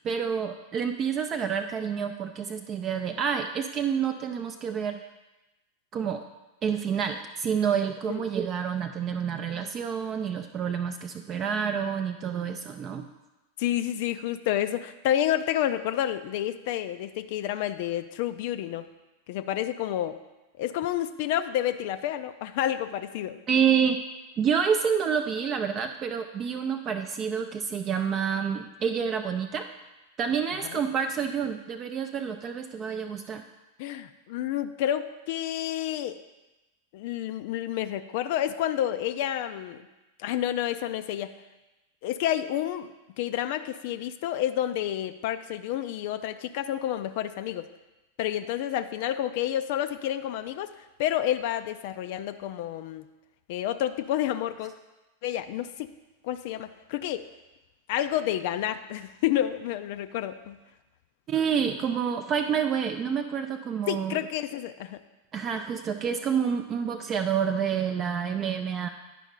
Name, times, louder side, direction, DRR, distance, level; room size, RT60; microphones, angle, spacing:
voice 1, 0.0-5.0 5.9-6.2 6.6-13.1 23.5-24.0 24.4-29.7 30.2-33.4 61.3-64.2 65.3-68.9, right 7 dB, 30° right, 6 dB, 0.4 m, -28 dB
voice 2, 13.6-18.8 19.3-20.2 20.6-23.4 30.7-30.8 33.8-36.2 36.9-39.8 40.2-41.3 42.0-42.9 43.2-47.7 48.2-50.7 51.0-53.0 53.5-54.7 55.2-55.7 56.2-57.2 57.9-60.6 63.9-65.0, left 11 dB, 50° left, 11 dB, 0.3 m, -29 dB
9.8 x 5.3 x 3.7 m, 1.1 s
figure-of-eight pair, 90°, 0 cm